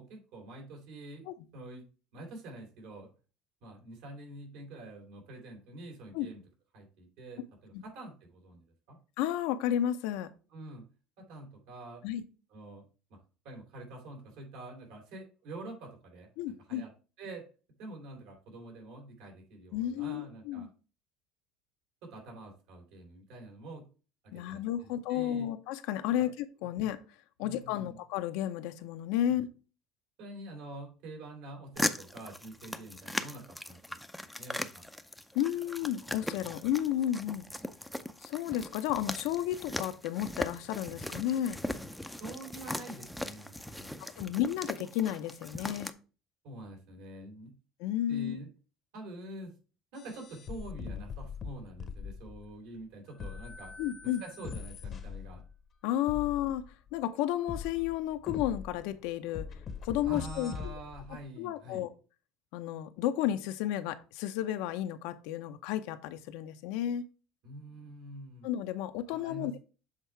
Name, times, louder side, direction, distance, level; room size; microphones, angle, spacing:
voice 1, 0.0-1.3 1.5-1.8 2.1-3.1 3.6-6.4 6.7-9.0 10.5-10.8 11.2-12.0 12.5-12.8 13.4-16.3 16.6-16.9 17.2-17.4 17.8-20.7 22.0-23.8 24.2-25.5 26.2-26.3 26.6-26.7 27.4-28.0 29.3-29.4 30.2-34.8 36.4-36.5 42.1-44.4 46.4-47.5 48.1-48.5 48.9-49.5 49.9-53.7 54.0-55.4 56.1-56.3 60.0-61.9 67.4-68.5 69.1-69.6, right 1 dB, 75° right, 3.4 m, -46 dB
voice 2, 9.2-10.3 12.0-12.3 16.4-16.8 19.7-20.7 24.3-27.0 27.4-29.5 35.3-37.5 38.2-41.6 44.0-45.9 47.8-48.4 53.8-54.2 55.8-56.6 56.9-59.5 59.8-60.7 61.4-61.9 62.5-67.1 68.4-69.6, left 11 dB, 80° left, 0.7 m, -32 dB
sound 1, 31.8-45.9, left 1 dB, ahead, 0.5 m, -39 dB
sound 2, 50.0-52.6 53.2-55.5 56.1-56.9 57.5-61.2, left 6 dB, 35° left, 0.8 m, -42 dB
7.4 x 3.6 x 4.6 m
cardioid pair, 135°, 0 cm